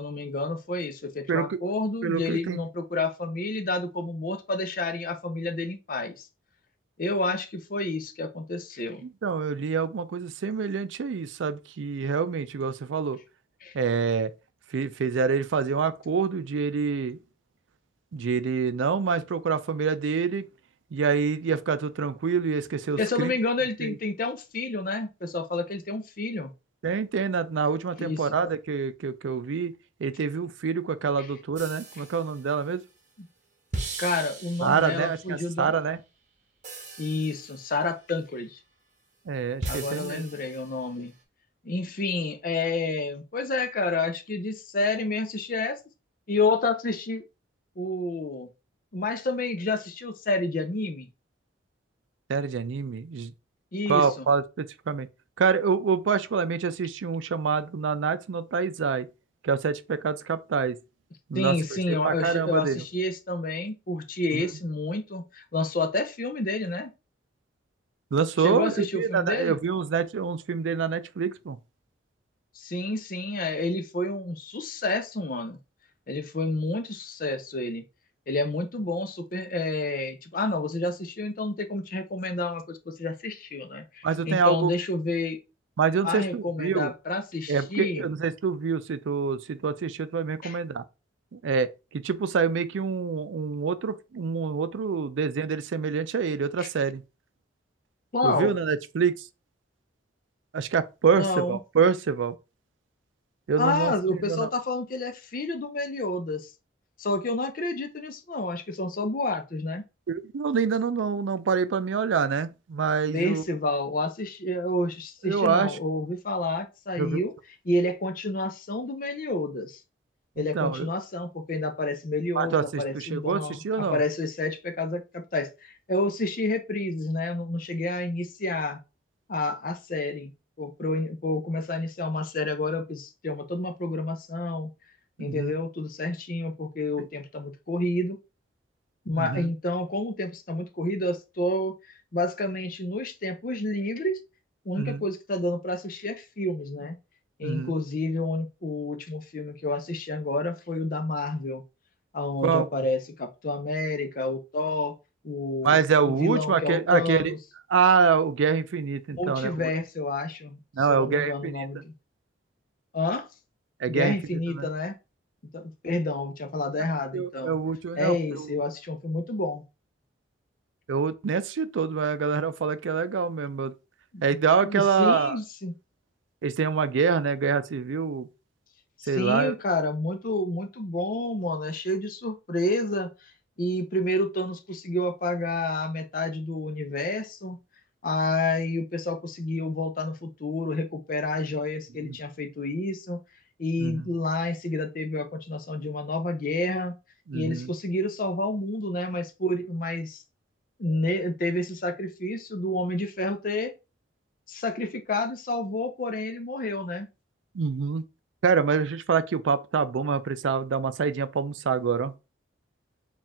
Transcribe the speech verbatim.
eu não me engano, foi isso. Foi feito um acordo de ele não procurar a família e dado como morto para deixarem a família dele em paz. Eu acho que foi isso que aconteceu. Então, eu li alguma coisa semelhante a isso, sabe? Que realmente, igual você falou, é, fizeram ele fazer um acordo de ele, de ele não mais procurar a família dele, e aí ia ficar tudo tranquilo, ia esquecer os Porque, se eu não me engano, ele tem, tem até um filho, né? O pessoal fala que ele tem um filho. Tem, tem. Na, na última temporada que, que, que eu vi, ele teve um filho com aquela doutora, né? Como é que é o nome dela mesmo? Cara, o nome Sarah, dela... Né? Acho que é Sarah, do... né? Isso, Sarah Tancred. É, acho Agora que eu lembrei o nome. Enfim, é... pois é, cara, acho que de série mesmo assisti essa e outra assisti o... Mas também já assistiu série de anime? Série de anime? Isso. Qual, qual especificamente? Cara, eu, eu particularmente assisti um chamado Nanatsu no Taizai, que é os Sete Pecados Capitais. Sim, Nossa, sim, eu, eu, eu assisti esse também, curti uhum. esse muito. Lançou até filme dele, né? Lançou? Chegou a assistir o filme na, dele? Eu vi uns, net, uns filmes dele na Netflix, pô. Sim, sim, ele foi um sucesso, mano. Ele foi muito sucesso, ele. Ele é muito bom, super... É, tipo, ah, não, você já assistiu, então não tem como te recomendar uma coisa que você já assistiu, né? Mas eu tenho então, algo... deixa eu ver... Mas eu não sei se tu viu. Pra assistir... É porque eu não sei se tu viu, se tu, se tu assistiu, tu vai me recomendar. É, que tipo, saiu meio que um, um, outro, um outro desenho dele semelhante a ele, outra série. Uau. Tu viu na Netflix? Acho que é Percival. Não. Percival. Eu não ah, o pessoal não. tá falando que ele é filho do Meliodas. Só que eu não acredito nisso, não. Acho que são só boatos, né? Eu ainda não, não, não parei para me olhar, né? Mas Percival, eu, eu assisti, eu, assisti eu, não, acho... eu ouvi falar que saiu vi... e ele é continuação do Meliodas. Ele é não, continuação, eu... porque ainda aparece Meliodas, ah, tu aparece tu chegou a assistir ou não? Aparece os Sete Pecados Capitais. Eu assisti reprises, né? Eu não, não cheguei a iniciar a, a série. Por, por, por começar a iniciar uma série agora, eu preciso ter uma, toda uma programação, entendeu? Tudo certinho, porque o tempo está muito corrido. Mas, uhum. Então, como o tempo está muito corrido, eu estou basicamente nos tempos livres. A única uhum. coisa que está dando para assistir é filmes, né? Uhum. Inclusive, o, o último filme que eu assisti agora foi o da Marvel, onde Bom. aparece o Capitão América, o Thor, o... Mas é o, o último? Aquele, é o aquele... Ah, o Guerra Infinita, então. Multiverso, né? eu acho. Não, é o Guerra Infinita. Hã? É Guerra, Guerra Infinita, Infinita, né? né? Então, perdão, eu tinha falado errado. Então, é, o último, é não, esse, eu... eu assisti um filme muito bom. Eu nem assisti todo, mas a galera fala que é legal mesmo. É igual aquela... Sim, sim. Eles têm uma guerra, né? Guerra civil, sei sim, lá. Sim, cara, muito, muito bom, mano. É cheio de surpresa. E primeiro o Thanos conseguiu apagar a metade do universo. Aí o pessoal conseguiu voltar no futuro, recuperar as joias que ele tinha feito isso. E uhum. lá em seguida teve a continuação de uma nova guerra. Uhum. E eles conseguiram salvar o mundo, né? Mas, por, mas ne, teve esse sacrifício do Homem de Ferro ter sacrificado e salvou, porém ele morreu, né? Uhum. Cara, mas deixa eu te falar que o papo tá bom, mas eu precisava dar uma saidinha pra almoçar agora, ó.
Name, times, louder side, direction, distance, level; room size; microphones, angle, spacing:
voice 1, 0.0-6.2 7.0-9.0 13.6-13.7 23.0-26.5 28.0-28.2 31.2-31.3 33.2-33.3 34.0-35.7 37.0-38.6 39.7-41.1 41.6-45.8 46.3-47.2 47.8-48.5 48.9-51.1 53.7-54.2 61.3-66.9 68.4-69.6 72.6-75.6 76.1-77.8 78.3-85.4 86.0-88.0 90.4-90.6 96.6-96.7 98.1-98.5 101.2-101.6 103.6-106.5 107.0-109.8 113.1-117.3 117.6-119.8 120.4-128.8 129.3-130.3 130.6-134.7 135.2-138.2 139.1-141.7 142.1-144.2 144.7-147.0 147.4-151.6 152.1-154.9 155.2-155.8 156.1-157.4 159.2-160.6 160.9-161.9 162.9-163.3 163.9-165.0 165.5-167.6 168.0-169.6 174.1-174.2 174.6-175.7 179.0-183.1 183.6-187.6 188.0-193.2 193.6-196.9 197.3-200.2 200.8-203.7 204.5-207.1, left 2 dB, 45° left, 0.6 m, -29 dB
voice 2, 1.3-1.6 2.0-2.6 9.0-13.2 13.7-14.3 14.7-17.2 18.1-20.5 20.9-23.3 23.8-23.9 26.8-29.7 30.0-32.8 34.6-36.0 39.3-40.2 52.3-53.3 53.9-55.1 55.4-59.1 59.4-60.8 61.3-62.8 64.3-64.4 68.1-71.6 84.0-84.7 85.8-86.9 87.5-90.8 91.3-97.0 98.2-99.1 100.5-102.4 103.5-104.5 110.1-113.4 115.2-115.7 117.0-117.2 120.5-120.9 122.4-124.0 135.2-135.5 139.2-139.5 144.7-145.0 147.4-147.7 152.4-152.7 155.6-157.3 157.7-159.6 160.7-161.6 163.8-164.1 164.5-164.7 167.1-168.5 170.9-173.7 174.2-175.4 176.4-178.3 179.1-179.6 192.0-192.2 193.8-194.0 197.3-197.7 207.5-208.0 208.4-212.1, right 6 dB, 85° right, 0.4 m, -26 dB
sound 1, 31.6-32.6 33.7-35.4 36.6-38.0 39.6-40.9, right 2 dB, 40° right, 0.9 m, -38 dB
4.3 x 2.4 x 3.6 m
head